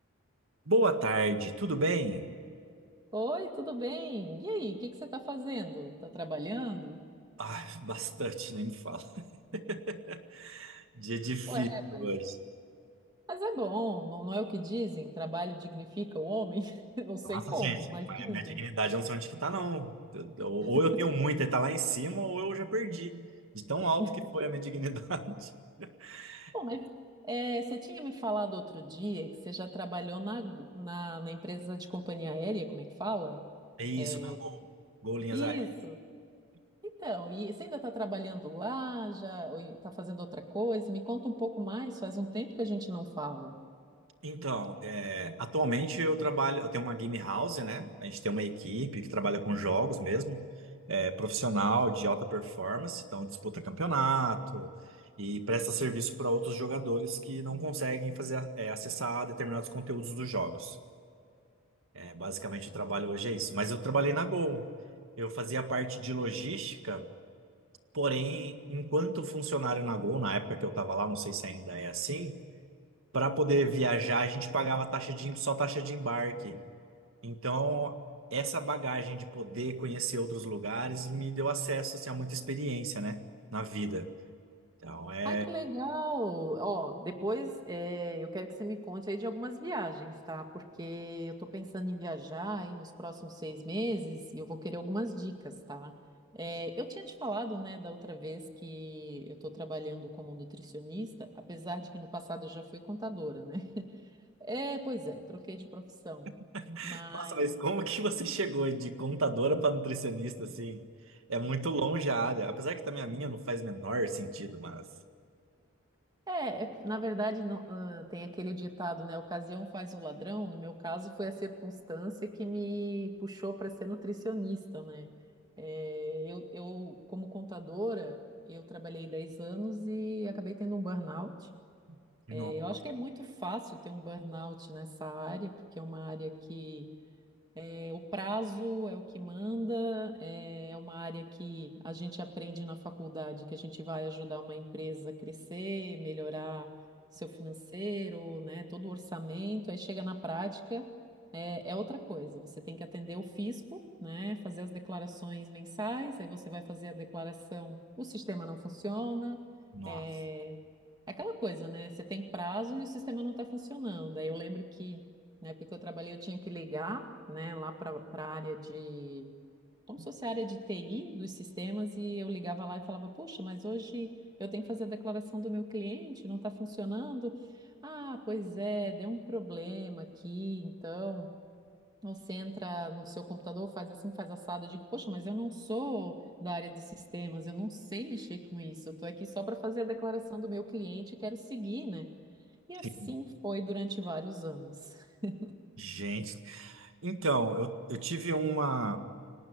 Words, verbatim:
Boa tarde, tudo bem? Oi, tudo bem? E aí, o que que você está fazendo? Está trabalhando? Ah, bastante, nem me fala. Dia Ué, difícil hoje. mas é bom, não, não é o que dizem? Trabalho dignifica o homem? Não sei Nossa, como, gente, mas minha minha dizem. dignidade eu não sei onde que tá, não. Eu- eu- Ou eu tenho muita e tá lá em cima, ou eu já perdi. De tão alto que foi a minha dignidade. Bom, mas é, você tinha me falado outro dia que você já trabalhou na, na, na empresa de companhia aérea, como é que fala? É isso, na É, Gol. Gol Linhas Aéreas. isso. Então, e você ainda está trabalhando lá, já está fazendo outra coisa? Me conta um pouco mais, faz um tempo que a gente não fala. Então, é, atualmente eu trabalho, eu tenho uma game house, né? A gente tem uma equipe que trabalha com jogos mesmo, é, profissional de alta performance, então disputa campeonato e presta serviço para outros jogadores que não conseguem fazer, é, acessar determinados conteúdos dos jogos. É, basicamente o trabalho hoje é isso. Mas eu trabalhei na Gol, eu fazia parte de logística, porém, enquanto funcionário na Gol, na época que eu estava lá, não sei se ainda é assim. Para poder viajar, a gente pagava taxa de, só taxa de embarque. Então, essa bagagem de poder conhecer outros lugares me deu acesso assim, a muita experiência, né, na vida. Então, Ah, que é. legal! Ó, depois é, eu quero que você me conte aí de algumas viagens, tá? Porque eu tô pensando em viajar aí nos próximos seis meses e eu vou querer algumas dicas, tá? É, eu tinha te falado, né, da outra vez que eu tô trabalhando como nutricionista, apesar de que no passado eu já fui contadora, né? É, pois é, troquei de profissão. Nossa, mas Mas como que você chegou de contadora para nutricionista assim? É muito longe a área. Apesar que também a minha não faz menor sentido, mas. É, é, na verdade, não- ah, tem aquele ditado, né? Ocasião faz o ladrão. No meu caso, foi a circunstância que me puxou para ser nutricionista, né? É, eu, eu, como contadora, eu trabalhei dez anos e acabei tendo um burnout. É, eu acho que é Nossa. muito fácil ter um burnout nessa área, porque é uma área que é, o prazo é o que manda, é uma área que a gente aprende na faculdade, que a gente vai ajudar uma empresa a crescer, melhorar seu financeiro, né, todo o orçamento, aí chega na prática, é, é outra coisa. Você tem que atender o fisco, né, fazer as declarações mensais, aí você vai fazer a declaração, o sistema não funciona, Nossa. é, é aquela coisa, né? Você tem prazo e o sistema não está funcionando. Aí eu lembro que na época que eu trabalhei, eu tinha que ligar, né, lá para a área de, como se fosse a área de T I dos sistemas, e eu ligava lá e falava, poxa, mas hoje eu tenho que fazer a declaração do meu cliente, não está funcionando. Ah, pois é, deu um problema aqui, então você entra no seu computador, faz assim, faz assado. Eu digo, poxa, mas eu não sou da área de sistemas, eu não sei mexer com isso. Eu estou aqui só para fazer a declaração do meu cliente e quero seguir, né? E assim foi durante vários anos. Gente. Então, eu, eu tive uma.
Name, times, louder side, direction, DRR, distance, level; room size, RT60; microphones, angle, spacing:
voice 1, 0.7-2.3 7.4-12.4 17.3-17.8 18.1-23.3 23.5-24.1 24.3-25.5 25.8-26.5 33.8-34.6 35.0-35.6 44.2-50.4 50.9-54.7 55.2-60.8 61.9-64.6 65.2-67.1 67.9-72.4 73.1-76.6 77.2-77.9 78.3-83.2 83.5-84.1 84.8-85.5 106.5-110.8 111.3-114.8 132.3-132.5 159.7-160.1 170.0-170.1 192.8-193.1 195.8-199.0, right 2 dB, 70° right, 8 dB, 1.8 m, -32 dB
voice 2, 3.1-7.0 11.5-12.1 13.3-18.6 24.0-24.1 26.2-26.8 27.2-33.4 34.0-34.4 35.3-36.0 36.8-43.5 85.2-95.9 96.3-103.9 104.4-106.3 106.8-107.5 116.3-125.1 125.6-128.2 128.5-131.5 132.3-136.9 137.6-146.7 147.1-150.9 151.3-159.4 159.8-160.6 161.1-165.0 165.4-169.3 169.9-174.1 174.4-181.3 182.0-192.1 192.7-195.5, right 1 dB, 20° right, 5 dB, 2.1 m, -38 dB
30.0 x 18.0 x 9.7 m, 2.4 s
head